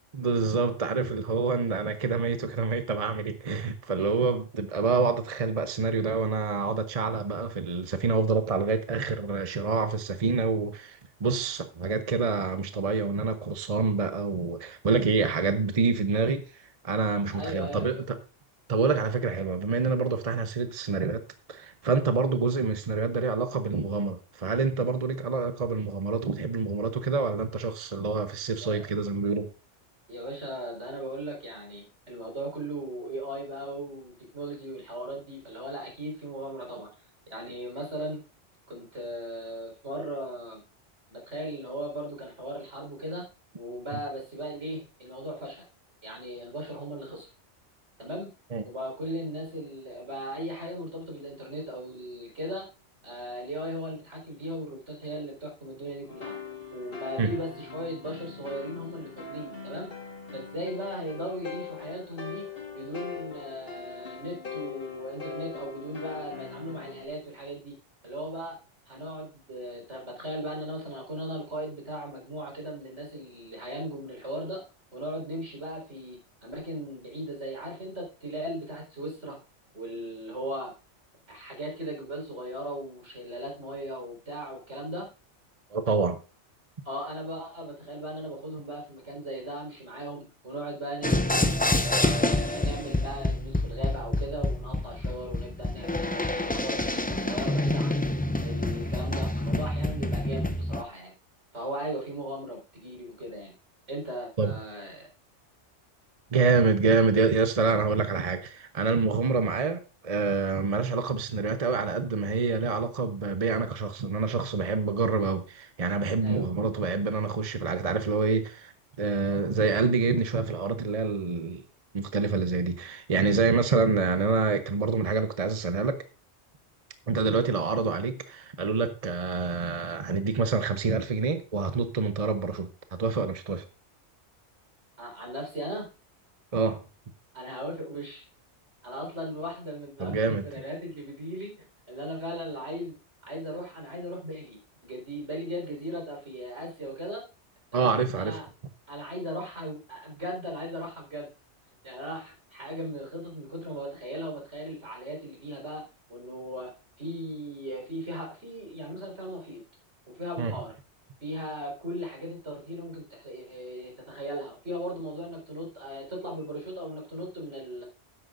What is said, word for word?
بالظبط، عارف اللي هو ان انا كده ميت وكده ميت، طب اعمل ايه؟ فاللي هو بتبقى بقى اقعد اتخيل بقى السيناريو ده، وانا اقعد اتشعلق بقى في السفينه وافضل اطلع لغايه اخر شراع في السفينه. وبص حاجات كده مش طبيعيه، وان انا قرصان بقى، وبقول لك ايه، حاجات بتيجي في دماغي انا مش ايوه، متخيلها. ايوه. طب طب طب اقول لك على فكره حلوه، بما اننا برضو فتحنا سيره السيناريوهات، فانت برضو جزء من السيناريوهات ده ليه علاقه بالمغامره، فهل انت برضو ليك علاقه بالمغامرات وبتحب المغامرات وكده، ولا انت شخص اللي هو في السيف سايد كده زي ما بيقولوا؟ يا باشا، ده انا بقول لك يعني الموضوع كله اي اي بقى وتكنولوجي والحوارات دي، فاللي هو لا اكيد في مغامره طبعا. يعني مثلا كنت آه، في مره بتخيل ان هو برضو كان حوار الحرب وكده، وبقى بس بقى الايه الموضوع فشل، يعني البشر هم اللي خسروا. تمام. وبقى كل الناس اللي بقى اي حاجه مرتبطه بالانترنت او ال- كده، الاي اي هو اللي بيتحكم فيها، والروبوتات هي اللي بتحكم الدنيا دي كلها. وبقى في بس شويه بشر صغيرين هم اللي فاضلين. تمام. فازاي بقى هيقدروا يعيشوا حياتهم دي بدون آه، نت وانترنت، او بدون بقى ما يتعاملوا مع الالات والحاجات دي، اللي هو بقى هنقعد آه، طب بتخيل بقى ان انا مثلا هكون انا القائد بتاع مجموعه كده من الناس اللي هينجوا من الحوار ده، ونقعد نمشي بقى في اماكن بعيده، زي عارف انت التلال بتاعت سويسرا، واللي هو حاجات كده جبال صغيره وشلالات ميه وبتاع والكلام ده. اه طبعا. اه انا بقى بتخيل بقى ان انا باخدهم بقى في مكان زي ده، امشي معاهم ونقعد بقى نمشي، آه نعمل بقى ندوس في الغابه او كده، ونقطع شجر ونبدا نعمل حوار قصه صغيره بعيده عن الكلام ده. الموضوع احيانا بيبقى جامد بصراحه يعني. فهو ايوه في مغامره بتجيلي وكده يعني. انت طب آه جامد جامد يا يا اسطى، لا انا هقول لك على حاجه. انا المغامره معايا آه، مالهاش علاقه بالسيناريوهات قوي، على قد ما هي ليها علاقه ب- بيا انا كشخص، ان انا شخص بحب اجرب قوي. يعني انا بحب ايوه، المغامرات، وبحب ان انا اخش في الحاجات، عارف اللي هو ايه. آه، زي قلبي جايبني شويه في الحوارات اللي هي المختلفه اللي زي دي. يعني زي مثلا، يعني انا كان برضو من الحاجات اللي كنت عايز اسالها لك. انت دلوقتي لو عرضوا عليك، قالوا لك آه هنديك مثلا خمسين ألف جنيه وهتنط من طياره بباراشوت، هتوافق ولا مش هتوافق؟ عن عن نفسي انا اه. انا هوافق وش. انا اصلا واحده من طب اكتر جامد. السيناريوهات اللي بتجيلي، اللي انا فعلا اللي عايز عايز اروح انا عايز اروح بالي بجد. بالي ديت جزيره في اسيا وكده. اه تمام. عارف عارف. انا انا عايز اروحها بجد، انا عايز اروحها بجد. يعني انا حاجه من الخطط من كتر ما بتخيلها، وبتخيل الفعاليات اللي فيها بقى، وانه في في فيها في يعني مثلا فيها محيط، وفيها مم. بحار، فيها كل حاجات الترفيه اللي ممكن تح- تتخيلها. فيها برضه موضوع انك تنط، آه، تطلع بالباراشوت، او انك تنط من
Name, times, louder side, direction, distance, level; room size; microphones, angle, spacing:
voice 1, 0.1-18.2 18.7-21.2 21.5-29.5 48.5-48.6 57.2-57.3 85.7-86.2 104.4-104.5 106.3-118.7 119.0-121.6 121.9-126.0 127.1-132.7 133.0-133.7 136.5-136.8 140.0-140.4 147.7-148.4 160.4-160.5, right 4 dB, 35° right, 0.8 m, -27 dB
voice 2, 17.3-18.0 22.2-22.4 28.5-28.9 30.1-36.9 37.3-38.2 38.7-40.6 41.1-43.2 43.5-45.6 46.0-47.3 48.0-48.3 48.6-52.7 53.0-56.3 56.7-59.9 60.3-62.4 62.7-67.8 68.0-68.6 68.9-74.6 74.9-76.2 76.4-79.4 79.7-80.7 81.3-85.1 86.8-91.5 91.8-98.1 98.4-101.1 101.5-103.5 103.9-105.1 116.2-116.5 135.0-135.9 137.3-138.3 138.8-141.5 141.9-143.0 143.3-147.2 147.7-148.4 148.9-151.3 151.8-155.8 156.1-156.7 157.0-159.6 160.2-160.7 161.2-167.8, equal, 70° right, 4.8 m, -37 dB
sound 1, 56.1-67.0, left 5 dB, 50° left, 2.0 m, -41 dB
sound 2, 91.0-100.8, left 1 dB, 15° left, 0.3 m, -27 dB
13.0 x 10.0 x 2.6 m
omnidirectional pair, 1.2 m